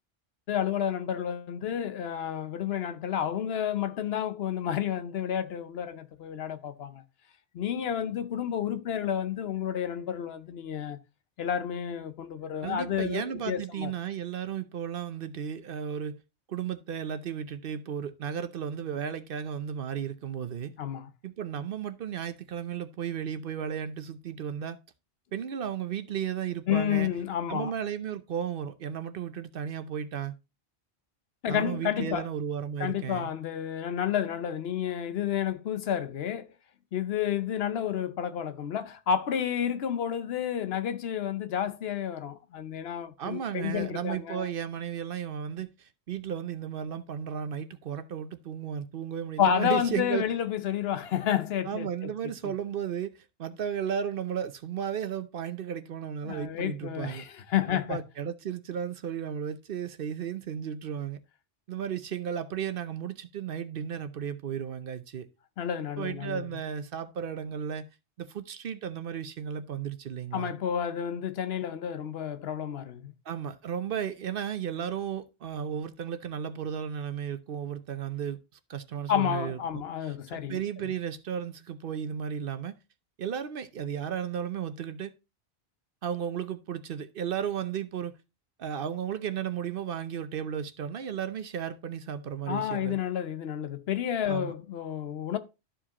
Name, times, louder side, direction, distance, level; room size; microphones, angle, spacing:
voice 1, 0.5-7.0 7.5-11.0 11.4-13.9 20.8-21.1 26.7-27.7 31.4-32.3 32.8-36.5 36.9-44.5 49.4-52.1 52.4-52.5 56.2-58.0 65.6-66.5 70.3-73.1 79.1-80.6 92.5-95.4, left 9 dB, 70° left, 0.9 m, -30 dB
voice 2, 12.6-16.2 16.5-20.7 21.2-24.8 25.3-27.1 27.5-30.3 31.5-33.3 43.2-50.2 51.6-57.2 57.7-61.2 61.7-65.3 66.0-67.9 68.2-70.5 73.3-78.4 78.7-79.6 80.3-82.8 83.2-85.1 86.0-88.2 88.6-93.0 94.3-94.5, right 8 dB, 60° right, 0.8 m, -34 dB
12.5 x 4.8 x 2.9 m
omnidirectional pair, 1.1 m